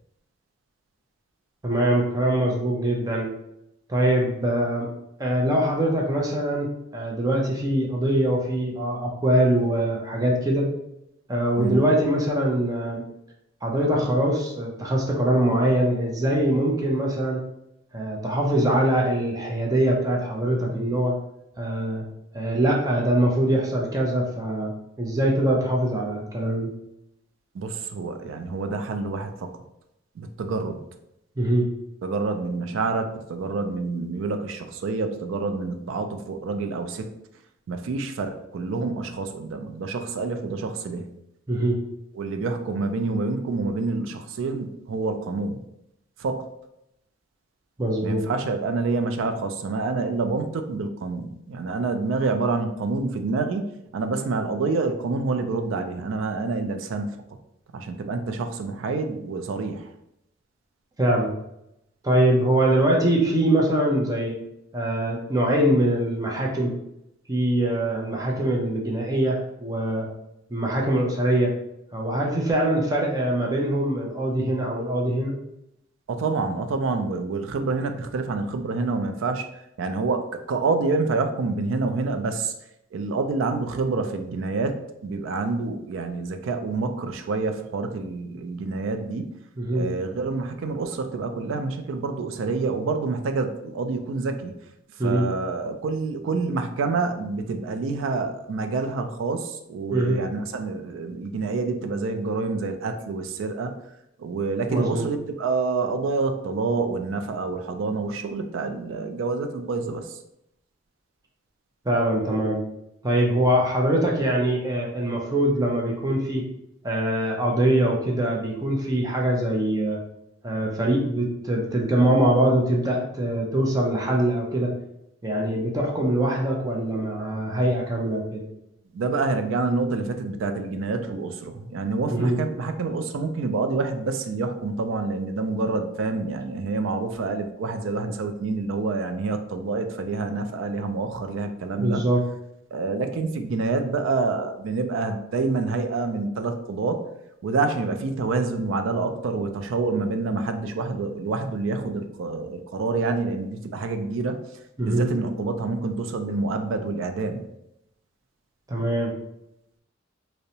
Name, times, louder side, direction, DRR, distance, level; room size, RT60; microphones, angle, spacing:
voice 1, 1.6-3.3 3.9-4.9 5.2-10.7 11.3-13.0 13.6-17.4 17.9-21.1 21.6-22.0 22.3-24.7 25.0-26.7 31.4-31.7 41.5-41.8 47.8-48.2 61.0-61.3 62.0-64.4 64.7-66.8 67.3-70.1 70.5-71.5 71.9-75.4 89.6-89.9 95.0-95.3 99.9-100.2 104.7-105.1 111.9-112.6 113.0-116.4 116.8-120.0 120.4-124.7 125.2-128.4 132.1-132.4 141.8-142.2 154.8-155.1 158.7-159.1, right 1 dB, 20° right, -2 dB, 0.4 m, -23 dB
voice 2, 27.5-29.6 30.2-30.9 32.0-37.1 37.7-41.1 42.1-45.6 46.2-46.5 48.0-57.1 57.7-59.9 76.1-79.4 79.8-82.5 82.9-89.3 89.7-94.6 95.0-103.8 104.2-110.2 128.9-142.0 142.7-147.1 147.4-154.4 154.8-157.5, right 3 dB, 85° right, 7 dB, 0.3 m, -27 dB
2.6 x 2.0 x 2.7 m, 0.82 s
head